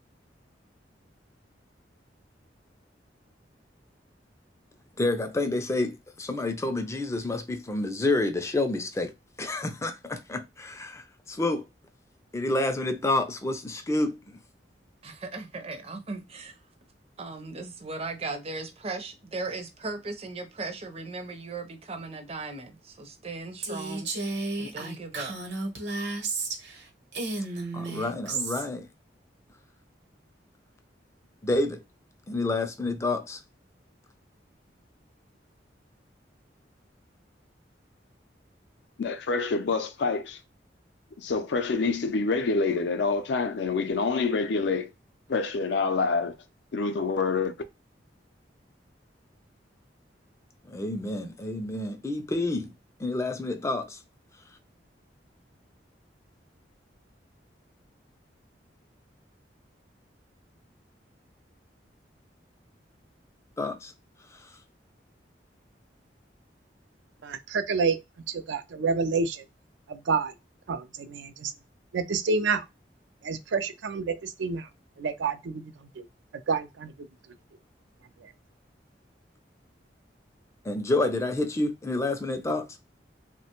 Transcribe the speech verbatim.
Derek, I think they say, somebody told me Jesus must be from Missouri, the show me state. Swoop, any last minute thoughts? What's the scoop? um, this is what I got. There is pressure. There is purpose in your pressure. Remember, you are becoming a diamond. So stand strong. D J Iconoblast in the mix. All right, all right. David, any last minute thoughts? That pressure busts pipes. So pressure needs to be regulated at all times. And we can only regulate pressure in our lives through the word of God. Amen. Amen. E P, any last minute thoughts? Thoughts? Percolate until God, the revelation of God comes. Amen. Just let the steam out. As pressure comes, let the steam out. And let God do what He's going to do. Because God is going to do what He's going to do. And Joy, did I hit you? Any last minute thoughts?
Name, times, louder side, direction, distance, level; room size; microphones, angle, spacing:
voice 1, 5.0-9.1 9.4-11.7 12.3-14.4 27.7-28.9 31.4-31.8 32.3-33.4 50.7-52.7 53.0-54.0 63.6-63.9 64.3-64.5 80.6-82.7, left 2 dB, 15° left, 0.4 m, -29 dB
voice 2, 15.0-16.6 17.2-24.1 24.6-25.4, right 3 dB, 35° right, 0.5 m, -37 dB
Female speech woman speaking, 23.6-26.8 27.1-28.7, right 3 dB, 70° right, 0.8 m, -32 dB
voice 3, 39.0-40.4 41.2-44.9 45.3-46.3 46.7-47.5, left 4 dB, 75° left, 0.5 m, -27 dB
voice 4, 67.2-68.0 68.3-69.4 69.9-70.3 70.7-71.5 71.9-72.7 73.2-74.7 75.0-76.1 76.5-76.9 78.2-78.3, right 4 dB, 90° right, 0.4 m, -28 dB
3.1 x 2.1 x 2.9 m
head